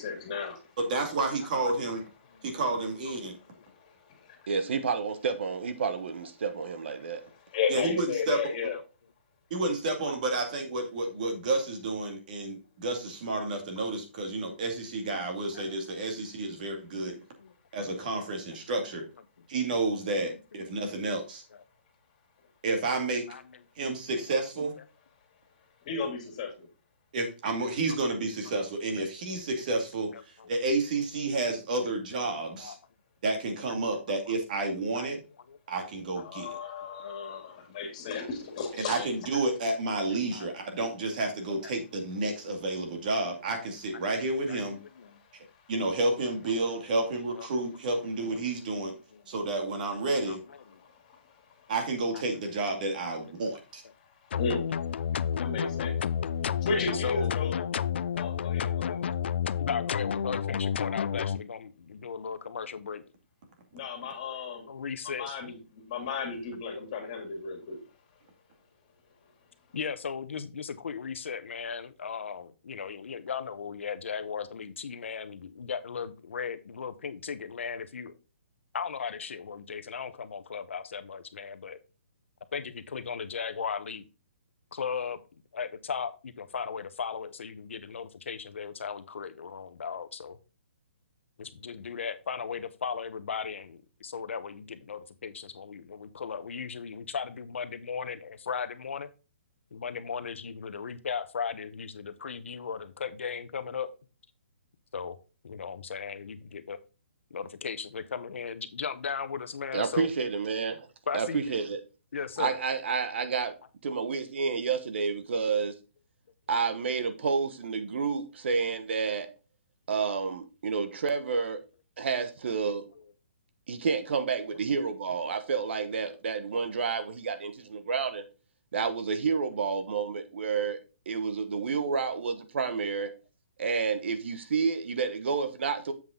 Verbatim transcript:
now. So that's why he called him. He called him in. Yes, he probably won't step on. He probably wouldn't step on him like that. Yeah, yeah he wouldn't step. That, on, yeah. He wouldn't step on him. But I think what, what what Gus is doing, and Gus is smart enough to notice because you know S E C guy. I will say this: the S E C is very good as a conference in structure. He knows that if nothing else, if I make him successful, he's gonna be successful. If I'm, he's gonna be successful, and if he's successful, the A C C has other jobs that can come up that if I want it, I can go get it. Uh, makes sense. And I can do it at my leisure. I don't just have to go take the next available job. I can sit right here with him, you know, help him build, help him recruit, help him do what he's doing, so that when I'm ready, I can go take the job that I want. Mm. That makes sense. Switching so. Okay, we're going to finish your point. I was actually going to do a little commercial break. No, my um reset. My mind, my mind is due blank. I'm trying to handle this real quick. Yeah, so just just a quick reset, man. Um, you know, y- y'all know where we at, Jaguars. I mean, T-Man, you got the little red, the little pink ticket, man. If you, I don't know how this shit works, Jason. I don't come on Clubhouse that much, man. But I think if you click on the Jaguar Elite Club at the top, you can find a way to follow it so you can get the notifications every time we create the room, dog. So just just do that. Find a way to follow everybody, and so that way you get notifications when we when we pull up. We usually we try to do Monday morning and Friday morning. Monday morning is usually the recap. Friday is usually the preview or the cut game coming up. So you know what I'm saying, you can get the notifications that come in and j- jump down with us, man. I so, appreciate it, man. I, I appreciate it. Yes, sir. I, I, I got to my wits' end yesterday because I made a post in the group saying that, um, you know, Trevor has to, he can't come back with the hero ball. I felt like that, that one drive when he got the intentional grounding, that was a hero ball moment where it was, a, the wheel route was the primary. And if you see it, you let it go. If not, th-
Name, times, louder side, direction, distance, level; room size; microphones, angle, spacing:
voice 1, 0.0-0.6 3.8-4.5 7.2-8.8 25.8-26.7 36.2-39.1 45.6-45.7 50.8-51.2 51.6-51.7 54.4-54.6 55.3-56.0 56.6-57.6 58.1-59.0 63.7-64.7 65.1-67.8, left 5 dB, 35° left, 2.4 m, -34 dB
voice 2, 0.8-2.0 2.4-3.3 7.7-8.4 9.5-17.2 17.7-19.0 19.5-21.4 22.6-23.3 23.8-24.7 27.1-32.8 33.2-35.2 35.7-36.6 38.8-44.8 45.7-48.9 49.3-50.4 51.7-53.8, right 2 dB, 40° right, 2.2 m, -30 dB
voice 3, 4.5-7.2 109.7-110.9 111.1-111.8 112.4-113.5 113.8-115.8 116.5-119.3 119.9-121.6 122.0-122.8 123.7-128.2 128.7-130.8 131.1-133.1 133.6-135.9, right 5 dB, 60° right, 1.1 m, -29 dB
voice 4, 17.1-17.5 20.2-20.3 21.5-21.6 23.3-23.6 30.1-30.5 31.8-31.9 32.6-32.8 34.1-34.3 34.9-35.1 35.5-35.6 36.2-36.3 36.5-36.6 40.1-40.5 41.2-41.3 41.6-41.7 43.5-43.7 44.5-45.2 46.4-46.5 47.0-47.5 48.0-48.1 48.3-48.4 48.7-49.2 49.9-50.0 50.3-50.4 50.7-50.8 53.0-53.2 56.7-57.4 59.6-63.0 64.6-65.5 69.7-78.1 78.7-81.8 82.5-84.1 84.7-90.4 91.4-99.1 99.7-103.9 104.9-105.2 105.4-106.8 107.3-110.1 111.1-111.4 112.1-112.6 123.0-123.1, left 6 dB, 75° left, 0.9 m, -37 dB
sound 1, 54.3-61.4, left 8 dB, 60° left, 0.4 m, -30 dB
7.7 x 5.6 x 3.7 m
hypercardioid pair, 165°, 7 cm